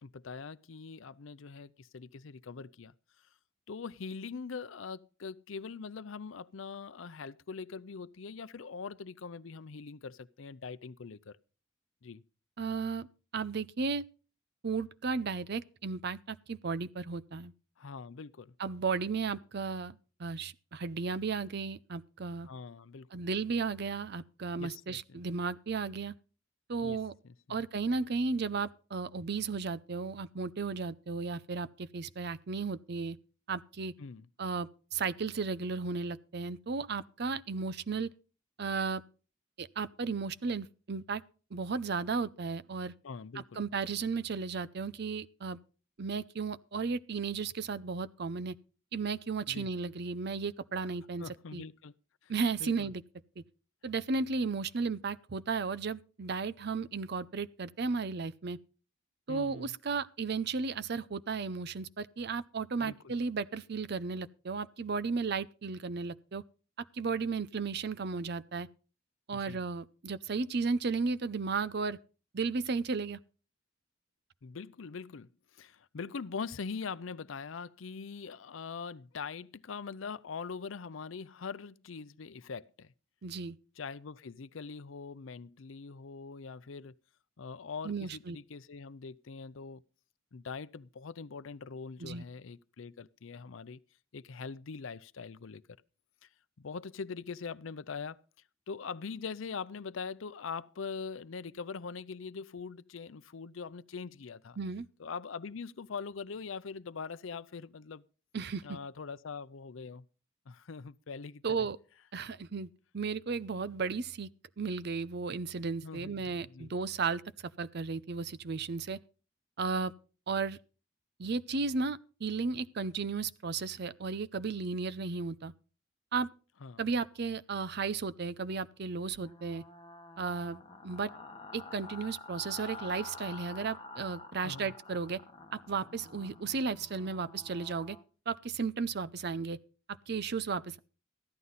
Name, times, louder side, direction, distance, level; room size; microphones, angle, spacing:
voice 1, 0.0-2.9 3.7-11.4 12.0-12.2 17.8-18.5 22.4-23.2 24.6-25.2 26.8-27.0 27.2-27.6 34.0-34.3 43.0-43.6 49.5-49.7 51.2-51.9 52.2-52.3 52.6-52.9 59.3-59.7 62.8-63.0 69.3-69.6 74.4-82.9 83.8-86.9 87.4-89.8 90.3-93.8 94.1-95.6 96.2-96.3 96.6-98.2 98.7-104.6 105.0-108.0 108.6-110.1 110.5-111.7 115.8-116.7 126.6-126.8 134.4-134.7, left 5 dB, 85° left, 0.6 m, -42 dB
voice 2, 12.6-13.1 13.3-14.0 14.6-17.5 18.6-22.5 23.1-26.1 26.7-27.1 27.5-33.2 33.5-33.9 34.4-38.1 38.6-39.0 39.6-41.2 41.5-42.9 43.6-45.6 46.0-48.6 48.9-51.2 51.5-51.6 52.3-53.0 53.8-58.6 59.3-66.4 66.9-68.7 69.3-72.0 72.3-73.2 83.2-83.6 87.8-88.4 92.0-92.2 104.6-104.9 108.3-108.6 111.4-111.8 112.1-112.7 112.9-114.3 114.6-117.2 117.6-119.0 119.6-119.9 120.3-120.6 121.2-125.5 126.1-126.3 126.8-129.6 130.2-131.1 131.5-135.2 135.5-138.0 138.3-139.6 140.1-140.8, right 4 dB, 55° right, 0.6 m, -34 dB
sound 1, 129.2-138.0, left 3 dB, 30° left, 1.2 m, -48 dB
14.5 x 11.0 x 4.1 m
head